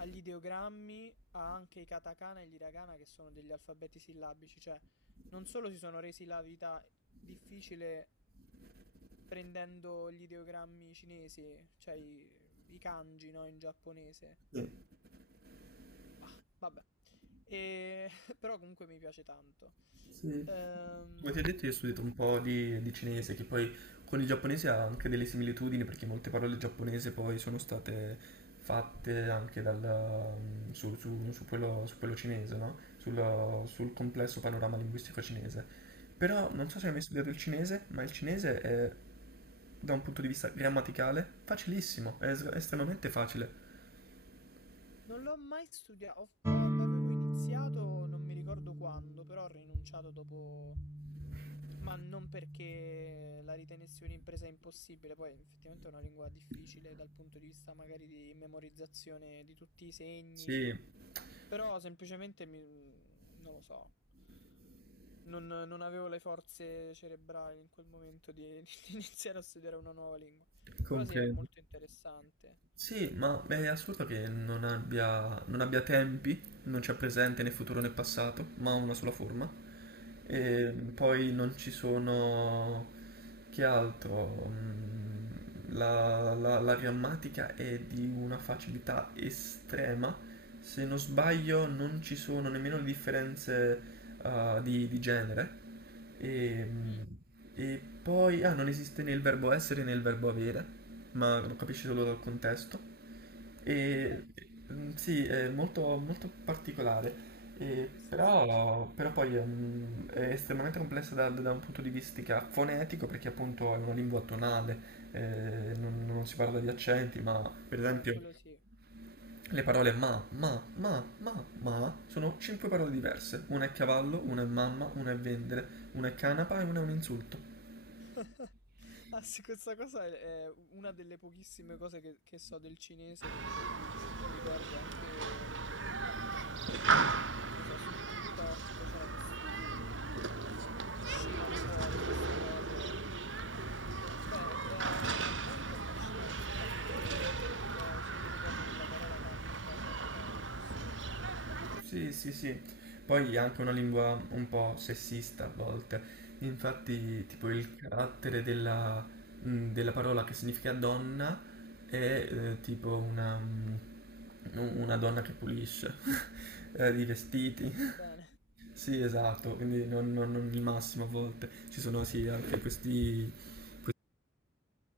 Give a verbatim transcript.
agli ideogrammi, ha anche i katakana e gli hiragana, che sono degli alfabeti sillabici. Cioè, non solo si sono resi la vita difficile prendendo gli ideogrammi cinesi, cioè i, i kanji, no, in giapponese. Sì. Ah, vabbè. E... però comunque mi piace tanto. Sì. Ehm... Come ti ho detto, io ho studiato un po' di, di cinese, che poi con il giapponese ha anche delle similitudini, perché molte parole giapponese poi sono state fatte anche dal, su, su, su, quello, su quello cinese, no? Sul, sul complesso panorama linguistico cinese. Però non so se hai mai studiato il cinese, ma il cinese è, da un punto di vista grammaticale, facilissimo, è es- estremamente facile. Non l'ho mai studiato, avevo iniziato, non mi ricordo quando, però ho rinunciato dopo, ma non perché la ritenessi un'impresa impossibile. Poi effettivamente è una lingua difficile dal punto di vista magari di memorizzazione di tutti i segni. Sì. Però semplicemente mi, non lo so, non, non avevo le forze cerebrali in quel momento di, di iniziare a studiare una nuova lingua. Però sì, è molto interessante. Sì, ma è assurdo che non abbia, non abbia tempi, non c'è presente né futuro né passato, ma ha una sola forma. E poi non ci sono, che altro, la, la, la grammatica è di una facilità estrema. Se non sbaglio non ci sono nemmeno le differenze uh, di, di genere. E, e poi ah, non esiste né il verbo essere né il verbo avere, ma lo capisci solo dal contesto. E sì, è molto, molto particolare. E però, però poi um, è estremamente complessa da, da un punto di vista fonetico, perché appunto è una lingua tonale, eh, non, non si parla di accenti, ma per esempio Quello sì. le parole ma, ma, ma, ma, ma sono cinque parole diverse. Una è cavallo, una è mamma, una è vendere, una è canapa e una è un insulto. Ah sì, questa cosa è è una delle pochissime cose che, che so del cinese che riguarda anche, non so, su TikTok, cioè questi fuori queste cose. Beh, è Sì, sì, sì. Poi è anche una lingua un po' sessista a volte. Infatti, tipo il carattere della, mh, della parola che significa donna è eh, tipo una, mh, una donna che pulisce eh, i vestiti. Bene. Sì, esatto, quindi non, non- non il massimo a volte. Ci sono sì anche questi,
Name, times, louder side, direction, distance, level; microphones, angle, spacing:
voice 1, 0.0-4.8 5.3-6.9 7.2-8.1 9.3-14.4 16.2-17.2 17.5-20.1 20.5-21.4 21.9-22.0 36.8-36.9 45.1-50.8 51.8-60.5 61.5-63.9 65.3-70.4 70.9-71.5 71.7-72.6 80.3-80.5 96.8-97.1 104.0-104.2 108.2-108.4 117.9-118.6 128.0-128.5 128.8-133.7 134.3-135.7 137.5-143.0 143.6-143.8 144.2-151.2 157.5-157.7 167.7-168.3, left 2 dB, 65° left, 7.2 m, -46 dB
voice 2, 8.5-8.8 14.5-14.8 15.4-16.4 20.1-20.5 21.2-45.1 51.2-51.9 56.9-57.0 60.4-61.5 64.3-65.3 70.7-71.4 72.8-118.3 118.9-128.2 128.9-129.1 131.6-131.8 133.7-134.5 135.9-137.7 138.2-138.3 139.5-141.2 143.2-144.3 147.6-147.8 150.8-151.0 151.4-168.0 168.6-173.9, right 2 dB, 55° right, 6.9 m, -35 dB
sound 1, 46.4-54.1, equal, 15° right, 1.2 m, -39 dB
Human group actions, 133.2-151.8, right 3 dB, 90° right, 4.4 m, -37 dB
head